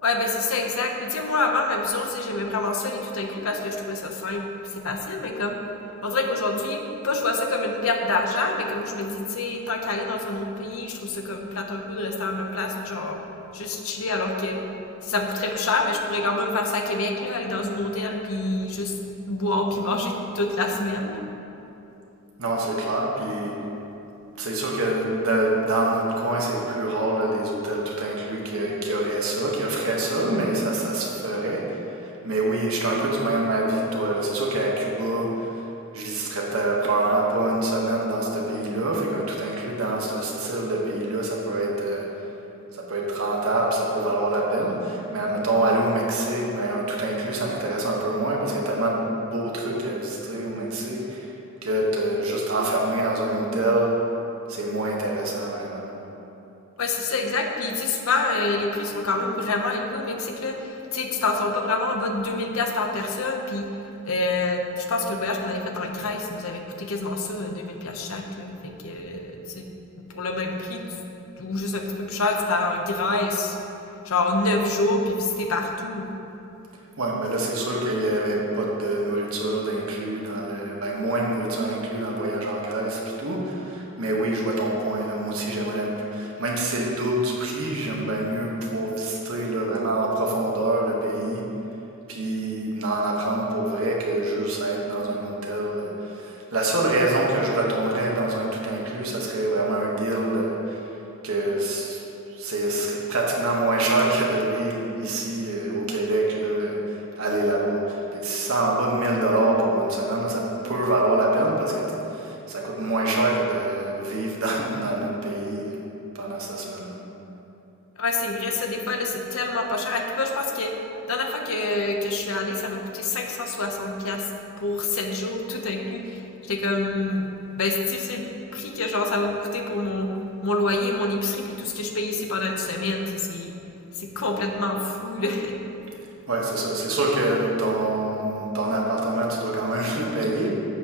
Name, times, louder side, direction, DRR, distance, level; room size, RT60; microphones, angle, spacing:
voice 1, 0.0-4.4 4.7-5.6 6.0-13.2 13.5-14.6 15.0-19.0 19.3-21.2 56.8-63.7 64.1-69.6 70.1-70.8 71.4-73.6 74.0-76.1 118.0-120.7 121.1-124.3 124.6-127.3 127.6-128.2 128.5-130.1 130.4-133.5 134.0-135.5, left 2 dB, 80° left, 3 dB, 0.8 m, -27 dB
voice 2, 22.4-23.5 24.4-35.5 35.9-42.1 42.7-51.3 51.6-54.0 54.5-56.0 77.0-91.4 92.1-100.8 101.2-102.0 102.3-115.8 116.1-117.0 136.3-140.5, right 2 dB, 85° right, -2 dB, 1.3 m, -25 dB
10.0 x 7.0 x 3.0 m, 2.9 s
head